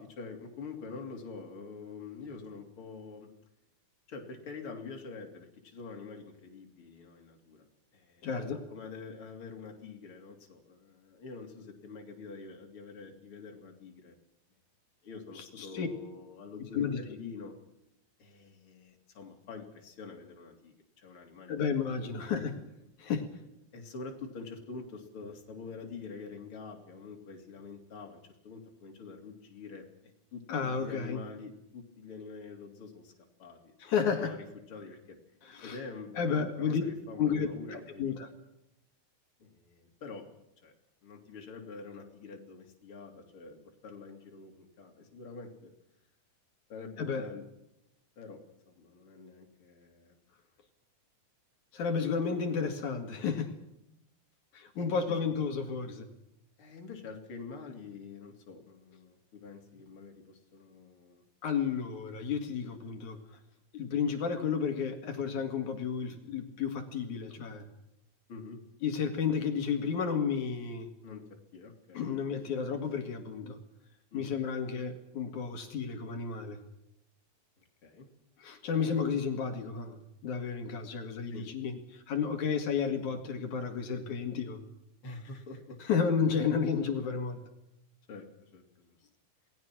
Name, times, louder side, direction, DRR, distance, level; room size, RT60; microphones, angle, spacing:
voice 1, 0.0-3.3 4.1-7.6 7.9-8.4 8.7-14.1 15.0-17.5 18.2-21.6 23.7-33.1 33.4-33.7 34.2-35.2 35.6-38.2 39.4-40.3 40.6-40.7 41.0-45.7 46.7-47.5 48.2-48.4 48.7-50.1 52.1-52.2 54.8-55.2 56.6-61.2 68.3-68.6 71.0-71.2 71.5-72.1 74.1-74.4 77.8-78.1 81.3-81.5 85.0-85.8 88.1-89.0, left 4 dB, 35° left, 2 dB, 3.7 m, -46 dB
voice 2, 8.2-8.6 15.4-15.9 16.7-17.0 21.5-22.6 23.0-23.3 30.5-31.2 33.8-34.4 35.4-35.8 36.2-36.8 37.2-38.3 47.0-47.2 51.7-53.6 54.5-56.1 61.4-63.2 63.7-67.6 68.8-70.9 71.9-73.6 74.1-76.6 78.4-84.6 85.8-87.4, left 6 dB, 55° left, 6 dB, 3.2 m, -32 dB
27.5 x 19.5 x 6.2 m, 0.85 s
omnidirectional pair, 4.3 m